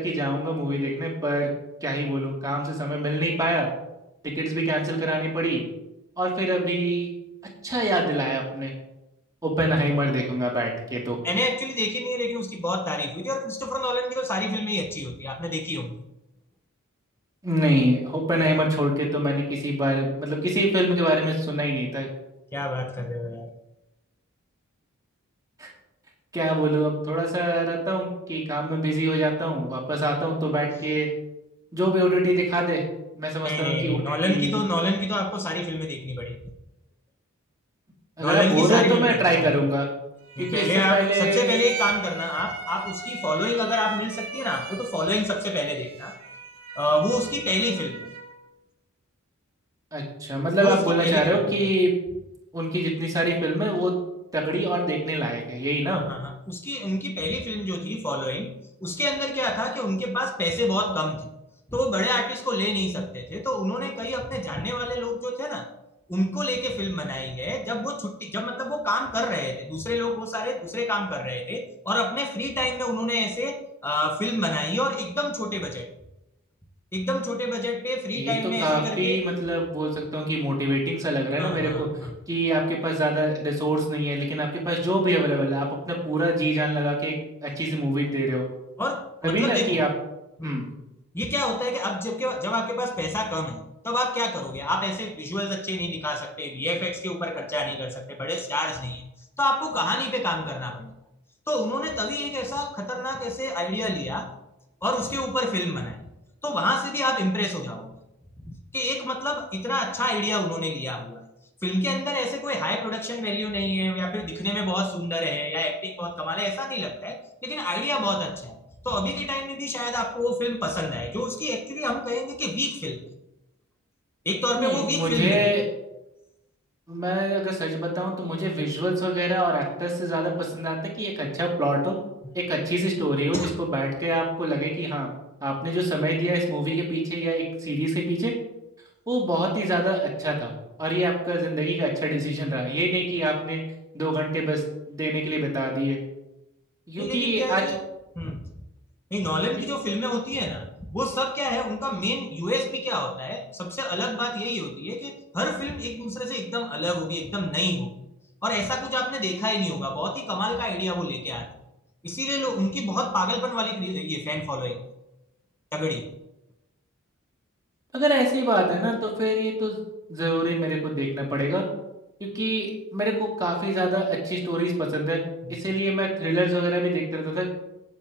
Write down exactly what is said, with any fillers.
कि जाऊँगा मूवी देखने, पर क्या ही बोलूँ, काम से समय मिल नहीं पाया, टिकट्स भी कैंसल करानी पड़ी और फिर अभी अच्छा याद दिलाया आपने, ओपेनहाइमर देखूँगा बैठ के तो। मैंने एक्चुअली देखी नहीं है, लेकिन उसकी बहुत तारीफ हुई थी और क्रिस्टोफर नोलन की तो सारी फिल्में ही अच्छी होती है, आपने देखी होंगी। नहीं, ओपेनहाइमर छोड़ के तो मैंने किसी बार मतलब किसी फ़िल्म के बारे में सुना ही नहीं था। क्या बात कर रहे हो यार? क्या बोलूँ, अब थोड़ा-सा रहता हूँ कि काम में बिज़ी हो जाता हूँ, वापस आता हूँ तो बैठ के जो भी ओटीटी दिखा दे, मैं समझता हूँ कि नहीं, नॉलन की तो ओटीटी नॉलन की तो आपको सारी फिल्में देखनी पड़ेगी। अगर आप नॉलन की बोल रहे हो सारी तो मैं फिल्में ट्राई करूँगा, क्योंकि पहले इससे आप पहले सबसे पहले एक काम करना, आप आप उसकी फॉलोइंग अगर आप मिल सकती है ना आपको, तो फॉलोइंग सबसे पहले देखना। अ, वो उसकी पहली फिल्म है। अच्छा, मतलब वो आप उसकी बोलना पहली चाह रहे हो फिल्म है। कि उनकी जितनी सारी फ़िल्में वो तगड़ी और देखने लायक है, यही ना? हाँ हाँ, उसकी उनकी पहली फिल्म जो थी फॉलोइंग, उसके अंदर क्या था कि उनके पास पैसे बहुत कम थे, तो वो बड़े आर्टिस्ट को ले नहीं सकते थे, तो उन्होंने कई अपने जानने वाले लोग जो थे ना, उनको लेके फिल्म बनाई है। जब वो छुट्टी जब मतलब वो काम कर रहे थे, दूसरे लोग वो सारे दूसरे काम कर रहे थे, और अपने फ्री टाइम में उन्होंने ऐसे अ, फिल्म बनाई और एकदम छोटे बजट एकदम छोटे बजट पे फ्री ये टाइम तो में ऐसे काफ़ी करके। मतलब बोल सकता हूँ कि मोटिवेटिंग सा लग रहा है हाँ ना मेरे हाँ को, हाँ। कि आपके पास ज़्यादा रिसोर्स नहीं है, लेकिन आपके पास जो भी अवेलेबल है, आप अपना पूरा जी जान लगा के एक अच्छी सी मूवी दे रहे हो। और तभी मतलब ना कि देखो, आप हुँ, ये क्या होता है कि अब जब के- जब आपके पास पैसा कम है, तब आप क्या करोगे? आप ऐसे विजुअल्स अच्छे नहीं दिखा सकते, वीएफएक्स के ऊपर खर्चा नहीं कर सकते, बड़े स्टार्स नहीं है, तो आपको कहानी पे काम करना पड़ेगा। तो उन्होंने तभी एक ऐसा खतरनाक ऐसे आइडिया लिया और उसके ऊपर फिल्म बनाई, तो वहां से भी आप इंप्रेस हो जाओगे कि एक मतलब इतना अच्छा आइडिया उन्होंने लिया हुआ है। फिल्म के अंदर ऐसे कोई हाई प्रोडक्शन वैल्यू नहीं है, या फिर दिखने में बहुत सुंदर है, या एक्टिंग बहुत कमाल है, ऐसा नहीं लगता है, लेकिन आइडिया बहुत अच्छा है। तो अभी के टाइम में भी शायद आपको वो फिल्म पसंद आए, जो उसकी एक्चुअली हम कहेंगे कि वीक फिल्म है। एक तौर पे वो नहीं वीक फिल्म मुझे निकली। मैं अगर सच बताऊँ तो मुझे विजुअल्स वगैरह और एक्टर्स से ज़्यादा पसंद आता है कि एक अच्छा प्लॉट हो, एक अच्छी सी स्टोरी हो जिसको बैठ के आपको लगे कि हाँ, आपने जो समय दिया इस मूवी के पीछे या एक सीरीज़ के पीछे, वो बहुत ही ज़्यादा अच्छा था और ये आपका ज़िंदगी का अच्छा डिसीजन रहा। ये नहीं कि आपने दो घंटे बस देने के लिए बिता दिए, नहीं, लेकिन क्योंकि क्या है कि आज हम्म, नहीं, नॉलन की जो फिल्में होती है ना, वो सब क्या है, उनका मेन यूएसपी क्या होता है, सबसे अलग बात यही होती है कि हर फिल्म एक दूसरे से एकदम अलग होगी, एकदम नई होगी, और ऐसा कुछ आपने देखा ही नहीं होगा। बहुत ही कमाल का आइडिया वो लेके आते हैं, इसीलिए लोग उनकी बहुत पागलपन वाली ये फैन फॉलोइंग तगड़ी। अगर ऐसी बात है ना तो फिर ये तो ज़रूरी मेरे को देखना पड़ेगा, क्योंकि मेरे को काफ़ी ज़्यादा अच्छी स्टोरीज़ पसंद है, इसीलिए मैं थ्रिलर्स वगैरह भी देखता रहता था।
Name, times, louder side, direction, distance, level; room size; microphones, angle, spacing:
voice 1, 0.0-1.5 1.8-3.7 4.3-5.6 6.2-7.1 7.6-8.7 9.4-11.2 17.4-22.1 25.6-25.7 26.3-31.1 31.7-32.8 33.2-34.6 38.2-39.9 40.4-41.6 49.9-51.9 52.5-54.0 54.3-56.0 78.1-78.3 78.6-81.9 82.3-87.1 87.4-88.4 89.2-89.9 90.4-90.7 124.6-125.6 126.9-132.0 132.3-135.1 135.4-138.3 139.1-140.5 140.8-143.6 143.9-146.0 146.9-147.6 167.9-169.8 170.1-171.6 172.2-175.2 175.5-177.5, right 1 dB, 15° right, 2.5 m, -25 dB
voice 2, 11.2-16.0 22.5-23.5 33.4-36.5 38.2-39.6 40.4-46.1 46.8-48.1 50.6-51.7 55.9-58.5 58.8-61.3 61.7-65.7 66.1-75.9 76.9-79.3 81.4-82.1 84.6-84.7 87.5-87.6 88.8-89.9 90.4-90.7 91.1-99.0 99.4-100.9 101.5-104.3 104.8-106.0 106.4-107.9 108.4-111.2 111.6-123.0 124.2-125.6 132.2-132.3 133.3-133.6 135.5-135.6 147.0-147.8 148.1-148.5 149.1-157.9 158.4-161.5 162.0-164.9 165.7-166.1 175.4-175.6, left 1 dB, 10° left, 1.2 m, -28 dB
sound 1, 40.3-48.4, right 5 dB, 85° right, 2.5 m, -36 dB
18.0 x 7.4 x 3.7 m
head